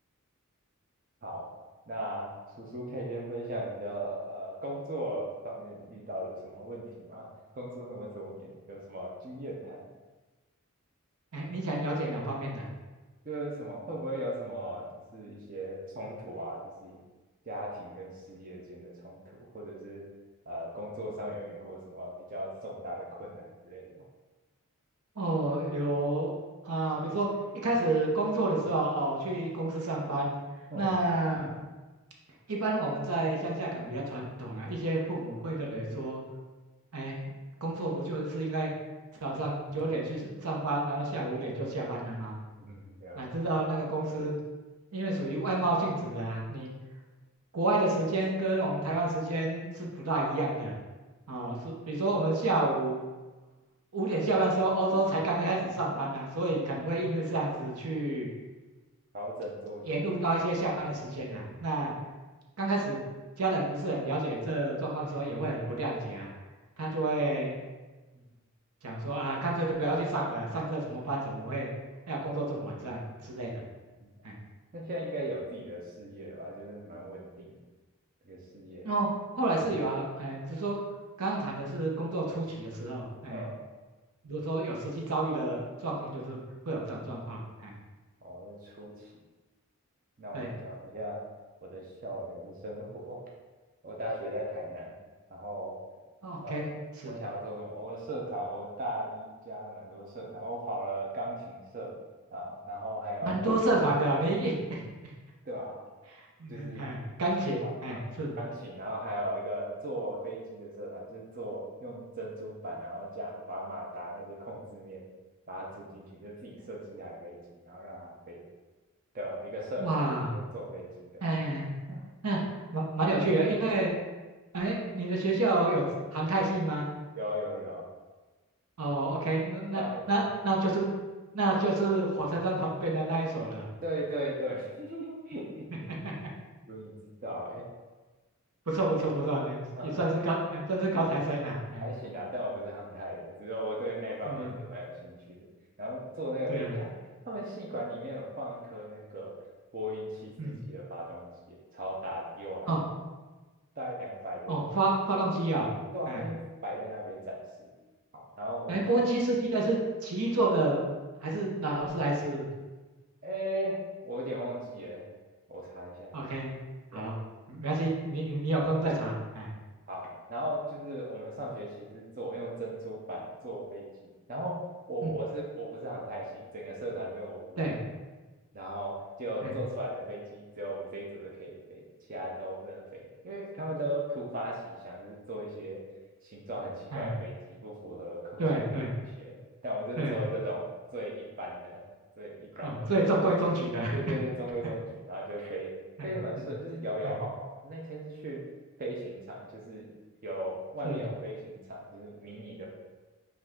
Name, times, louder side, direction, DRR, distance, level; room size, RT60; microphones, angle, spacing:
voice 1, 1.9-2.3 2.6-7.3 7.5-9.8 13.2-17.0 17.5-20.0 20.5-24.0 30.7-31.0 42.6-43.4 59.1-59.9 68.1-68.2 74.0-74.1 74.7-77.6 78.2-78.9 83.3-83.6 88.2-89.1 90.2-91.2 91.6-93.2 93.8-94.9 95.3-95.8 96.4-96.7 97.1-102.0 102.3-103.5 105.5-105.8 106.5-106.9 107.6-108.0 108.4-115.1 115.5-118.4 119.1-120.0 120.3-121.2 121.9-122.1 127.1-127.9 129.7-130.0 133.8-135.6 136.7-137.6 139.8-140.0 141.8-145.5 145.8-146.9 147.3-149.3 149.7-152.7 153.8-154.7 155.9-157.7 158.1-158.8 163.2-163.8 164.0-165.1 165.5-166.2 166.9-167.1 169.9-173.9 174.3-174.6 174.9-177.7 178.5-181.8 182.1-185.8 186.2-188.4 189.2-189.3 189.6-190.7 190.9-191.8 192.2-193.0 193.9-195.7 196.0-198.4 198.8-199.9 200.2-202.7, right 1 dB, 40° right, -2 dB, 0.6 m, -37 dB
voice 2, 11.3-12.6 25.2-26.3 26.6-27.3 27.6-30.3 30.7-31.5 32.5-36.2 36.9-37.1 37.6-38.7 39.2-42.3 43.2-44.4 44.9-46.7 47.5-50.7 51.3-53.0 53.9-58.3 59.8-61.9 62.6-63.0 63.4-66.3 66.8-67.6 68.8-71.7 72.1-73.5 74.2-74.3 78.8-79.1 79.4-80.8 81.2-83.4 84.2-86.4 86.6-87.7 90.3-90.5 96.2-96.7 97.0-97.1 103.2-104.8 106.1-108.3 119.8-120.3 121.2-122.0 122.2-122.4 122.7-123.9 124.5-125.8 126.1-126.9 128.8-129.8 130.1-130.9 131.3-133.7 135.9-136.1 138.7-141.8 144.3-144.5 146.5-146.7 150.4-150.6 152.7-152.8 154.5-155.7 156.1-156.2 158.7-160.9 161.2-162.4 166.1-166.5 166.9-167.1 167.5-169.5 175.0-175.1 177.6-177.8 179.4-179.5 186.9-187.1 188.4-188.9 190.0-190.1 192.6-194.0 197.0-197.1 200.8-201.0, right 2 dB, 90° right, -2 dB, 0.9 m, -30 dB
5.4 x 2.5 x 3.6 m, 1.2 s
head